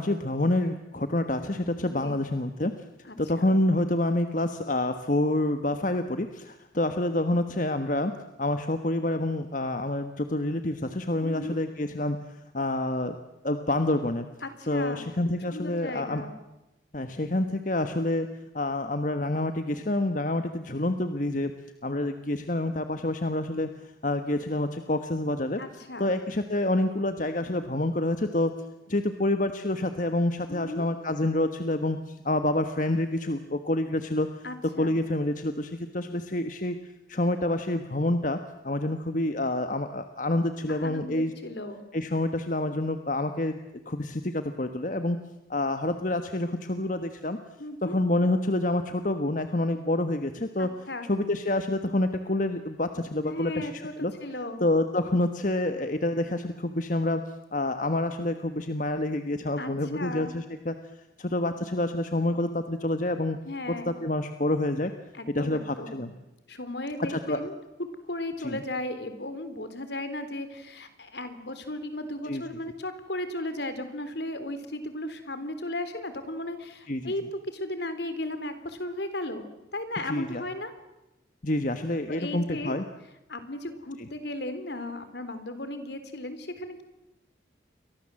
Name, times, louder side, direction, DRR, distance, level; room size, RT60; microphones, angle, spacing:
voice 1, 0.0-2.7 3.0-8.1 8.4-13.1 13.4-14.3 14.7-16.2 16.9-18.3 18.5-21.5 21.8-23.7 24.0-25.6 26.0-28.5 28.9-34.4 34.8-36.8 37.1-38.4 38.6-41.3 41.9-43.6 43.9-45.2 45.5-47.4 47.8-50.7 51.1-54.1 54.6-57.2 57.5-60.7 61.2-63.4 63.7-64.9 65.3-66.1 67.1-67.4 68.4-68.6 72.2-72.4 76.9-77.1 80.1-80.4 81.4-82.8, left 1 dB, 45° left, 8 dB, 1.3 m, -27 dB
voice 2, 3.1-3.5 11.2-11.6 14.4-15.0 15.5-16.3 25.6-26.1 30.5-30.9 34.4-35.0 40.7-41.8 47.6-48.0 50.6-51.1 53.3-54.6 59.6-60.3 63.4-64.0 65.1-66.0 66.5-79.4 79.7-80.7 82.1-82.7 83.3-86.8, left 1 dB, 65° left, 10 dB, 3.7 m, -36 dB
30.0 x 23.5 x 7.7 m, 0.98 s
head